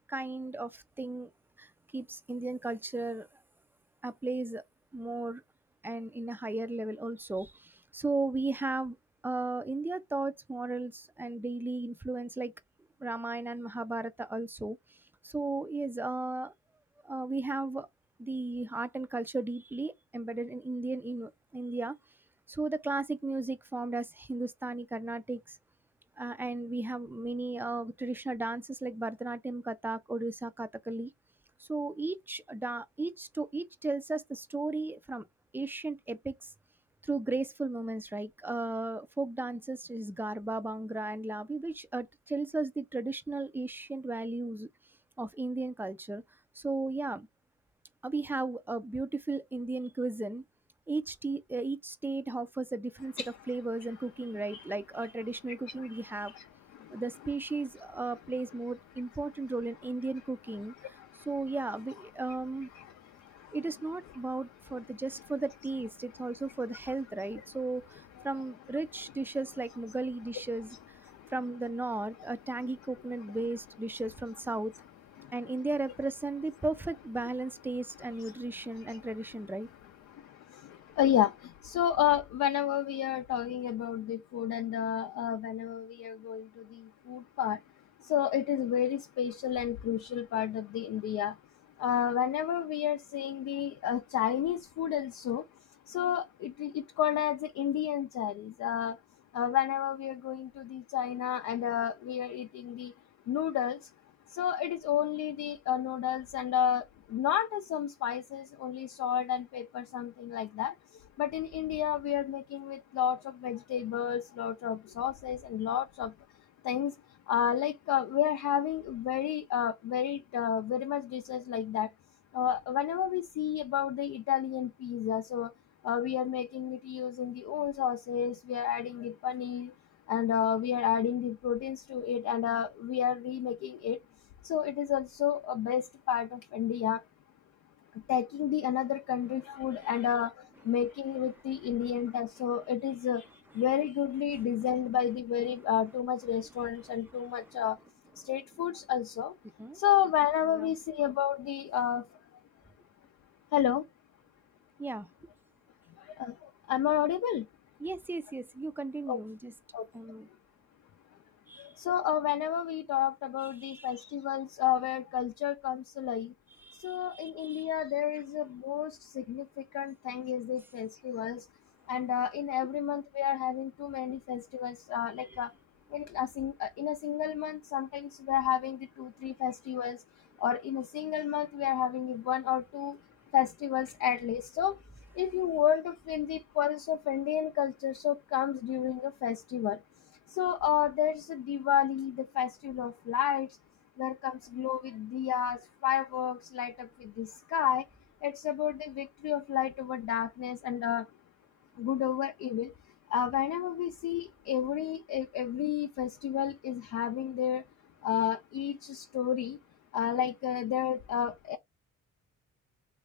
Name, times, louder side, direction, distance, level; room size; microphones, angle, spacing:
voice 1, 0.1-1.3 1.6-3.3 4.0-4.6 4.9-5.4 5.8-9.0 9.2-12.5 13.0-16.5 17.0-17.9 18.2-22.0 22.5-25.6 26.2-31.1 31.6-35.3 35.5-36.5 37.0-44.7 45.2-46.2 46.5-47.3 48.0-50.4 50.9-56.3 56.9-62.7 63.5-71.0 71.3-74.7 75.3-79.7 139.7-139.8 144.3-144.5 146.8-147.3 149.6-149.8 150.5-150.7 154.8-155.1 157.8-159.5 159.9-160.3 161.5-161.7 163.6-163.9 166.6-167.7, right 2 dB, 5° right, 0.4 m, -35 dB
voice 2, 62.7-63.6 71.1-71.3 75.2-75.3 78.9-79.0 80.1-87.6 88.0-91.4 91.8-95.4 95.9-99.0 99.3-102.9 103.3-103.9 104.3-116.1 116.6-116.9 117.3-121.9 122.3-125.5 125.8-129.7 130.1-134.0 134.4-137.0 137.9-143.3 143.5-147.8 148.2-149.3 149.7-152.1 153.5-153.8 156.0-157.5 159.1-159.2 159.7-159.8 161.6-166.3 166.8-171.5 171.9-175.5 175.9-180.0 180.4-183.0 183.3-184.8 185.1-189.8 190.3-193.5 194.0-197.9 198.2-201.1 201.8-202.7 203.1-207.6 208.0-209.6 209.9-211.6, left 10 dB, 65° left, 0.5 m, -31 dB
3.1 x 2.5 x 3.3 m
cardioid pair, 90°, 30 cm